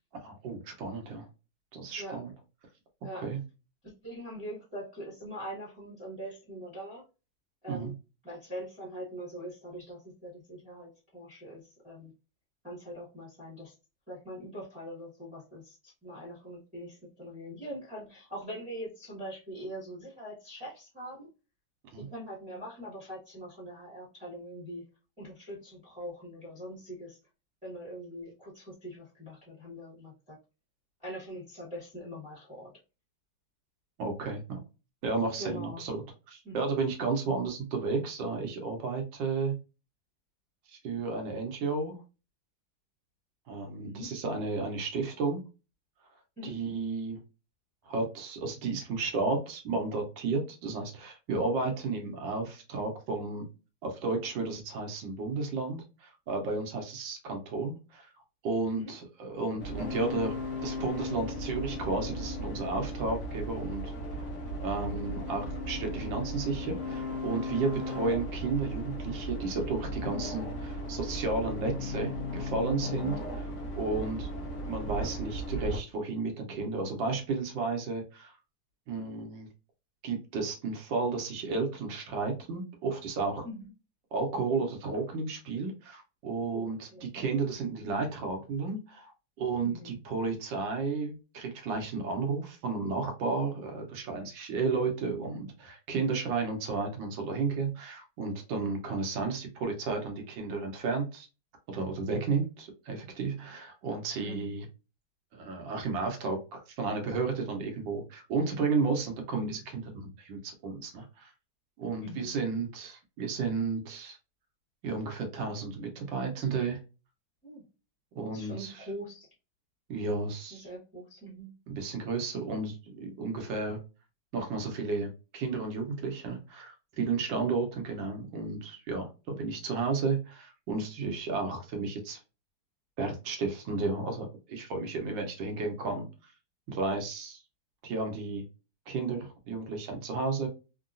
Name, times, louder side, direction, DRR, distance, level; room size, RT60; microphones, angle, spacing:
voice 1, 0.2-1.3 1.7-2.3 3.2-3.4 7.7-7.9 21.9-22.1 34.0-34.6 35.0-39.5 40.7-42.0 43.5-45.4 46.4-47.2 47.9-53.4 53.8-58.1 58.4-60.4 60.6-63.9 64.6-74.3 74.7-78.3 78.9-79.5 80.0-83.5 84.1-89.1 89.4-101.3 101.7-104.7 105.3-111.3 111.8-114.2 114.8-116.8 118.2-118.9 119.9-120.6 121.7-123.8 124.3-132.2 133.0-136.3 136.7-137.4 137.8-138.4 138.9-140.5, right 4 dB, 70° right, 3 dB, 1.4 m, -33 dB
voice 2, 4.0-7.0 7.6-7.9 8.2-12.1 12.6-13.7 14.1-21.3 22.0-24.8 25.2-27.2 27.6-30.4 31.0-32.7 35.4-35.8 36.4-36.6 43.8-44.1 46.4-46.6 58.8-58.9 83.4-83.7 86.4-87.1 89.6-90.0 104.2-104.4 112.0-112.4 117.4-117.7 118.2-119.3 120.5-121.5, equal, 5° right, -7 dB, 0.9 m, -43 dB
sound 1, 59.6-75.8, left 1 dB, 60° left, 0.7 m, -36 dB
3.7 x 2.3 x 2.5 m, 0.31 s
omnidirectional pair, 2.2 m